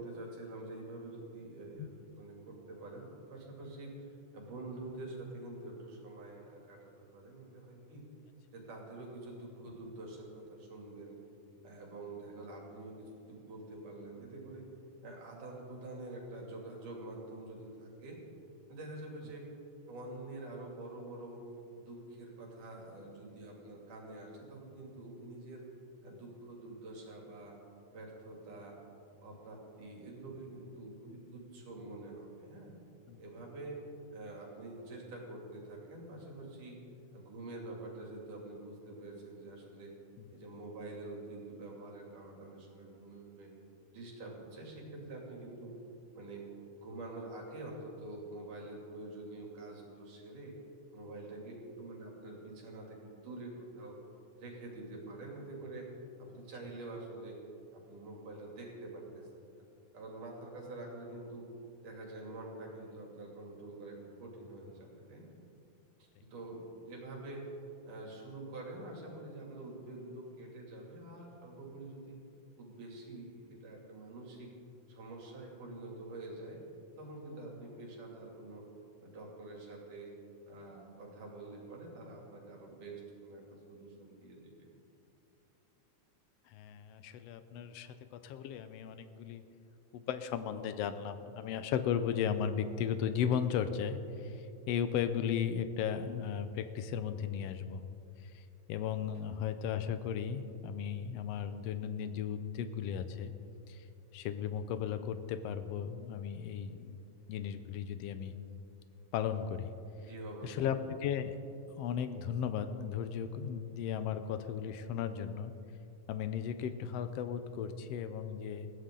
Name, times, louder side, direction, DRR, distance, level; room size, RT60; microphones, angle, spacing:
voice 1, 0.0-8.0 8.5-11.2 11.6-14.7 15.0-18.2 18.7-19.5 19.9-21.4 21.7-25.7 26.0-27.6 27.9-28.8 29.2-32.7 33.2-33.8 34.1-36.8 37.1-39.9 40.3-43.5 43.9-45.7 46.1-46.5 46.8-50.5 50.9-54.0 54.3-55.9 56.2-57.4 57.7-59.5 59.9-61.5 61.8-65.3 66.0-67.4 67.9-72.2 72.6-74.5 74.9-76.6 77.0-78.6 79.0-80.1 80.5-84.5 110.0-110.8, right 2 dB, 90° right, -2 dB, 4.3 m, -47 dB
voice 2, 86.5-89.4 89.9-97.8 98.2-98.4 98.7-103.3 103.7-103.8 104.1-107.0 107.3-108.4 109.1-109.7 110.4-111.4 111.8-115.5 116.1-118.7, left 8 dB, 80° left, 10 dB, 1.5 m, -36 dB
20.5 x 15.5 x 3.8 m, 2.7 s
omnidirectional pair, 3.5 m